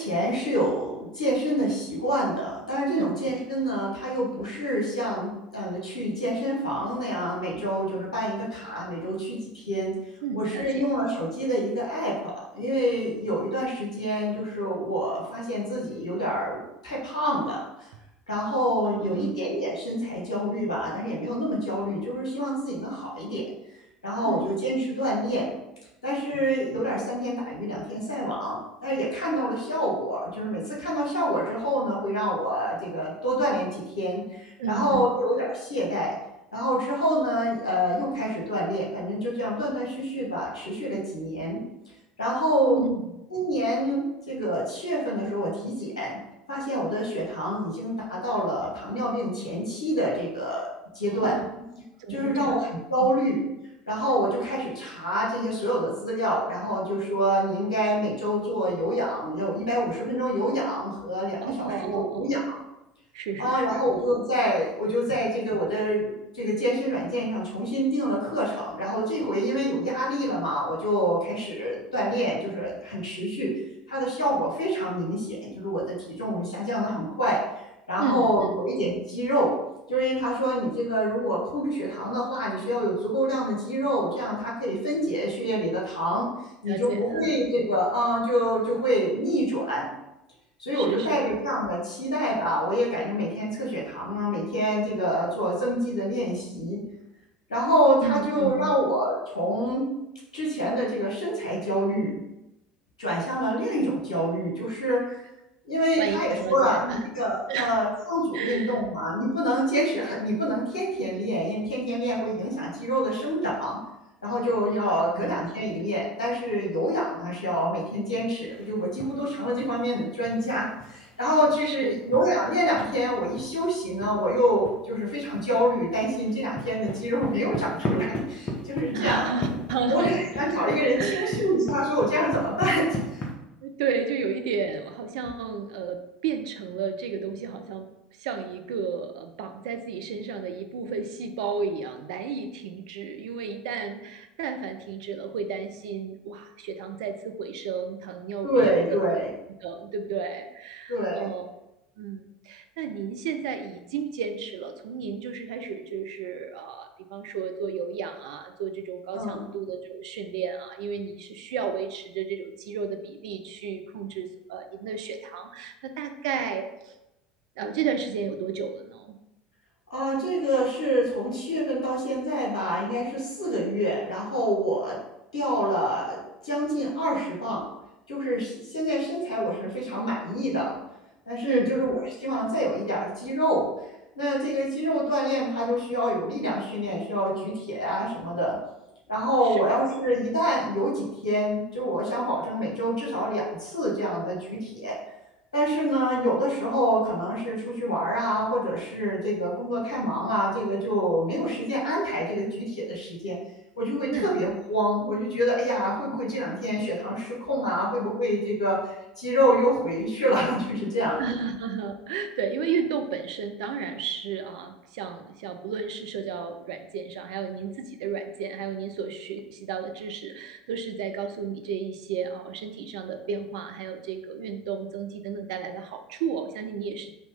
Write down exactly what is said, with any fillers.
以前是有健身的习惯的，但是这种健身呢，它又不是像呃去健身房那样每周就是办一个卡，每周去几天。我嗯，了解。是用了手机的一个 app，因为有一段时间就是我发现自己有点儿太胖了，然后有一点点身材焦虑吧，但是也没有那么焦虑，就是希望自己能好一点。然后我就坚持锻炼，但是有点儿三天打鱼两天晒网，但是也看到了效果，就是每次看到效果之后呢，会让我这个多锻炼几天，然嗯嗯。后就有点儿懈怠。然后之后呢，呃，又开始锻炼，反正就这样断断续续吧，持续了几年。然后嗯。今年这个七月份的时候，我体检发现我的血糖已经达到了糖尿病前期的这个阶段，哦，怎么就是会这样？让我很焦虑。然后我就开始查这些所有的资料，然后就说你应该每周做有氧，有一百五十分钟有氧和两个小时的无哦，氧。啊，然是是是。后我就在我就在这个我的这个健身软件上重新定了课程，然后这回因为有压力了嘛，我就开始锻炼，就是很持续，它的效果非常明显，就是我的体重下降的很快，然嗯嗯。后有一点肌肉，就是因为他说你这个如果控制血糖的话，你需要有足够量的肌肉，这样它可以分解血液里的糖，你了解，就不会嗯。这个啊，就就会逆转。所以我就是是。带着这样的期待吧，我也感觉每天测血糖啊，每天这个做增肌的练习，然后它就嗯嗯。让我从之前的这个身材焦虑，转向了另一种焦虑。就是因为他也万一成了说了，你这厌烦。个呃抗阻运动嘛，你不能坚持很你不能天天练，因为天天练会影响肌肉的生长，然后就要隔两天一练。但是有氧呢是要每天坚持，就我几乎都成了这方面的专家。然后就是有氧练两天，我一休息呢，我又就是非常焦虑，担心这两天的肌肉没有长出来，就是这样。我也想找一个人倾诉一下，说我这样怎么办？对，就有一点好像，呃，变成了这个东西好像像一个，呃，绑在自己身上的一部分细胞一样，难以停止。因为一旦但凡停止了，会担心，哇，血糖再次回升，糖尿病对等等对。等等，对不对？对。哦，嗯，那您现在已经坚持了，从您就是开始就是，呃，比方说做有氧啊，做这种高强嗯。度的这种训练啊，因为你是需要维持着这种肌肉的比例去控制，呃，您的血糖，那大概，呃，这段时间有多久了呢？啊，这个是从七月份到现在吧，应该是四个月，然后我掉了将近二十磅，就是现现在身材我是非常满意的，但是就是嗯。我希望再有一点儿肌肉。那这个肌肉锻炼它就需要有力量训练，需要举铁啊什么的。然后我是。要是一旦有几天，就我想保证每周至少两次这样的举铁，但是呢，有的时候可能是出去玩儿啊，或者是这个工作太忙啊，这个就没有时间安排这个举铁的时间，我就会特别嗯。慌，我就觉得，哎呀，会不会这两天血糖失控啊，会不会这个肌肉又回去了，就是这样。对，因为运动本身当然是啊，像像不论是社交软件上，还有您自己的软件，还有您所学习到的知识，都是在告诉你这一些，啊，身体上的变化，还有这个运动增肌等等带来的好处哦，我相信你也是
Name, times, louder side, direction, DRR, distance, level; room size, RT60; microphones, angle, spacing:
voice 1, 0.0-10.0 10.3-17.6 18.3-23.4 24.0-25.5 26.0-36.2 36.5-41.6 42.2-42.8 43.3-46.1 46.5-50.7 50.9-51.4 52.1-53.4 53.9-61.7 61.9-62.6 63.4-73.5 73.9-77.4 77.9-79.5 79.9-86.3 86.6-89.9 90.6-96.8 97.5-99.8 100.3-102.2 103.0-105.2 105.6-113.8 114.2-129.3 129.9-132.8 133.1-133.2 148.4-149.3 150.9-151.3 159.1-159.4 169.9-175.0 175.3-176.2 176.4-177.6 178.1-180.8 181.3-183.7 184.1-188.6 189.1-195.0 195.5-203.4 203.8-211.2, equal, 80° left, -4 dB, 1.2 m, -27 dB
voice 2, 10.2-10.8 18.9-19.3 24.2-24.4 34.6-35.1 42.7-43.1 51.1-51.5 52.0-52.5 61.4-62.3 63.1-63.8 78.0-78.6 86.7-87.3 90.7-91.2 98.0-98.7 105.9-107.0 107.5-107.8 108.3-108.8 115.2-115.4 121.7-122.0 128.9-130.5 131.0-131.5 133.6-137.9 138.2-148.8 149.6-151.5 152.0-166.9 167.6-169.2 181.4-181.7 189.4-189.7 204.1-204.3 211.2-227.1, right 6 dB, 65° right, 7 dB, 0.4 m, -32 dB
sound 1, 118.5-119.3 119.6-124.2 124.6-124.7 125.0-125.6 125.8-133.3, left 1 dB, 40° left, 1.0 m, -35 dB
4.1 x 2.9 x 3.5 m, 0.89 s
figure-of-eight pair, 65°, 4 cm